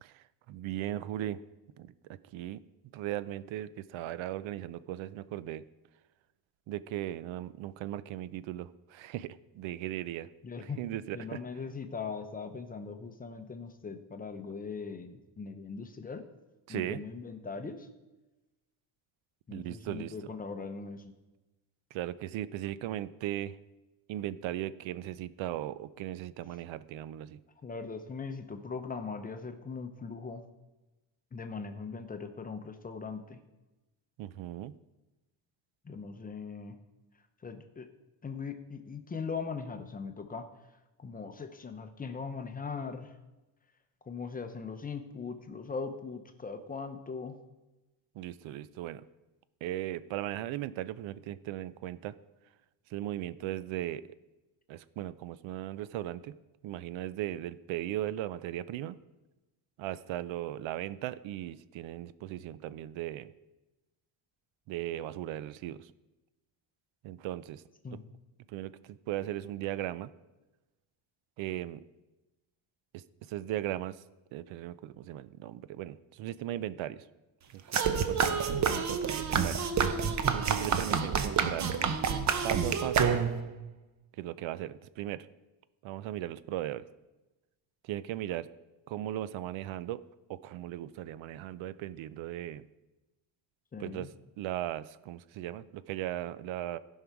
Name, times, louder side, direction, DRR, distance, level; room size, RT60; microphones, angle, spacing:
voice 1, 0.0-1.4 1.8-2.6 2.9-5.6 6.7-10.3 10.6-11.4 16.7-17.0 19.5-20.1 21.9-23.6 24.1-27.4 34.2-34.7 48.2-49.0 49.6-52.1 52.9-54.0 54.7-56.3 56.6-59.0 59.8-63.3 64.7-65.9 67.0-67.6 67.9-68.0 68.5-70.1 71.4-71.8 72.9-73.0 73.3-74.0 74.3-77.0 77.5-79.6 80.3-81.7 82.4-83.1 84.2-85.3 85.8-86.8 87.8-88.5 88.9-90.0 90.3-92.7 93.8-94.1 94.4-96.8, right 13 dB, 75° right, 17 dB, 0.6 m, -37 dB
voice 2, 10.4-10.8 11.1-16.2 16.7-17.9 19.5-21.1 27.6-30.4 31.3-33.4 35.8-36.8 37.4-37.9 38.2-40.5 41.0-43.1 44.0-47.4 67.8-68.0 93.7-94.1, left 5 dB, 20° left, 7 dB, 0.6 m, -40 dB
sound 1, 77.7-83.5, right 6 dB, 35° right, 0.7 m, -28 dB
15.0 x 5.6 x 4.7 m, 1.1 s
cardioid pair, 150°, 47 cm